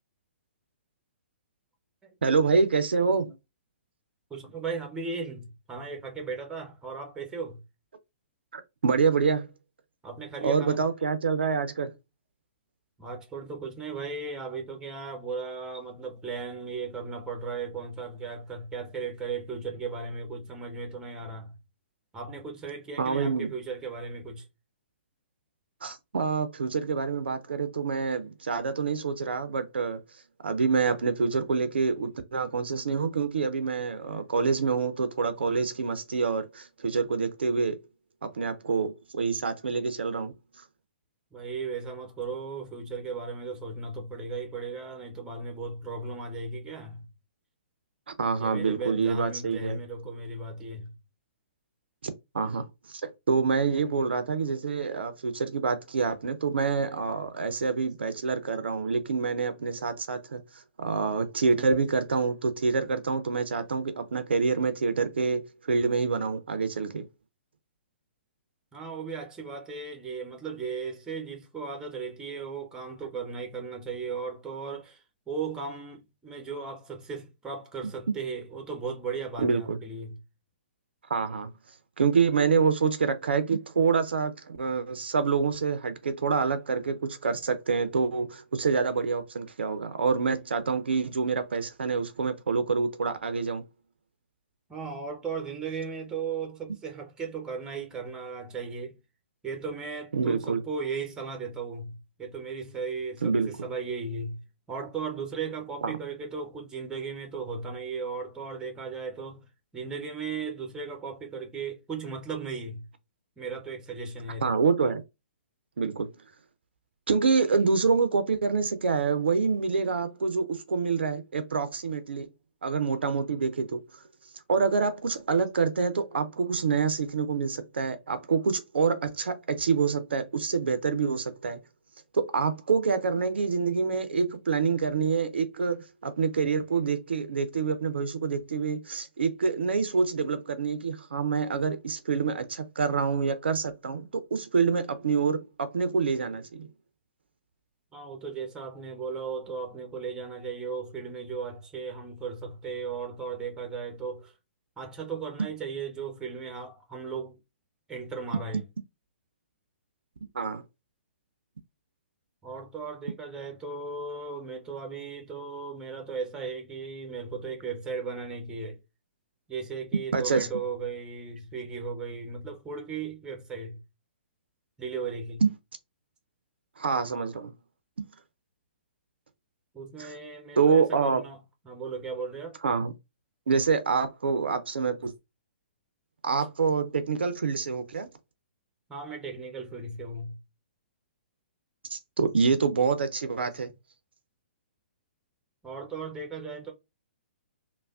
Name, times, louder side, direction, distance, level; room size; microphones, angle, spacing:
voice 1, 2.2-3.3 8.5-9.5 10.4-11.9 23.0-23.5 25.8-30.0 30.4-37.8 38.2-40.3 48.1-49.8 52.0-53.0 53.3-60.4 60.8-67.1 79.4-79.8 81.1-81.5 82.0-93.6 100.1-100.6 103.2-103.5 105.8-105.9 114.4-115.0 115.8-116.1 117.1-122.3 122.6-123.8 124.5-131.6 132.1-146.7 160.3-160.6 170.1-170.5 175.4-175.5 176.8-177.5 178.0-178.1 180.0-180.1 180.6-181.2 182.6-182.9 183.5-185.1 186.2-188.1 191.9-193.7, right 5 dB, 70° right, 0.4 m, -26 dB
voice 2, 4.3-7.6 10.0-10.8 13.0-21.6 22.1-24.4 41.3-47.1 48.4-50.9 68.7-80.2 94.7-99.0 99.4-104.4 104.7-112.9 113.4-114.6 147.9-154.3 154.8-157.4 157.9-158.6 162.4-168.8 169.5-173.8 174.8-175.4 179.7-181.4 181.7-182.6 188.9-190.4 195.6-196.7, right 4 dB, 10° right, 0.7 m, -36 dB
3.3 x 2.0 x 2.3 m
figure-of-eight pair, 120°, 6 cm